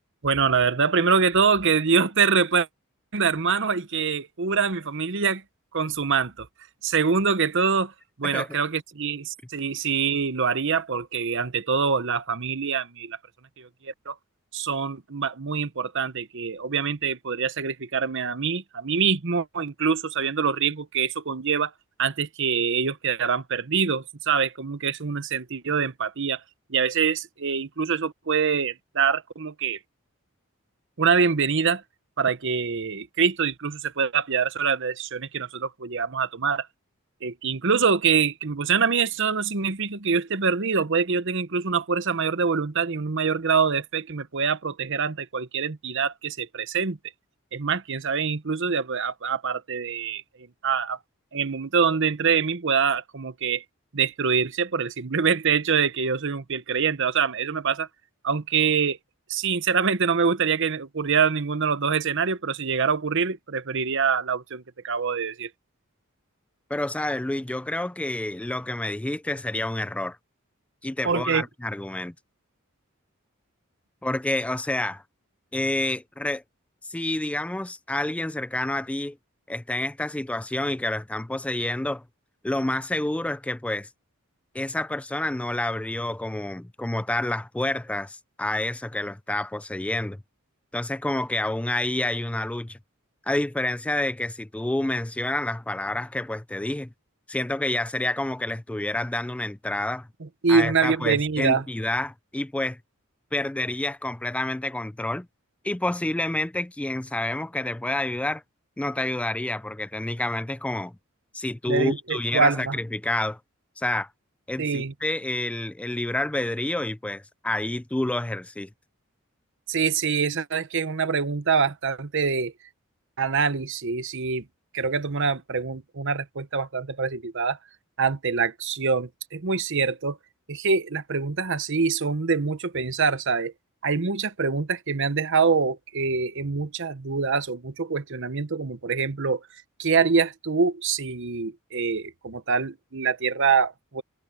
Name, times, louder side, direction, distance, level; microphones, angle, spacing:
voice 1, 0.2-2.7 3.1-5.4 5.7-6.5 6.8-7.9 8.2-13.2 13.6-14.1 14.5-21.7 22.0-26.4 26.7-29.8 31.0-31.8 32.2-36.7 37.2-47.0 47.5-50.2 50.6-51.0 51.3-53.6 53.9-57.9 58.2-59.0 59.3-65.5 71.0-71.4 100.2-101.6 111.7-112.8 114.6-114.9 119.7-122.5 123.2-124.4 124.7-127.6 128.0-130.2 130.5-133.5 133.8-139.4 139.8-144.0, right 5 dB, 65° right, 1.0 m, -25 dB
voice 2, 66.7-70.2 70.8-72.1 74.0-75.0 75.5-76.4 76.8-79.2 79.5-82.0 82.4-83.9 84.5-90.2 90.7-92.8 93.3-96.9 97.3-100.1 100.5-102.8 103.3-105.3 105.6-108.4 108.8-110.9 111.3-113.4 113.8-114.1 114.5-118.7, left 1 dB, 5° left, 0.3 m, -28 dB
head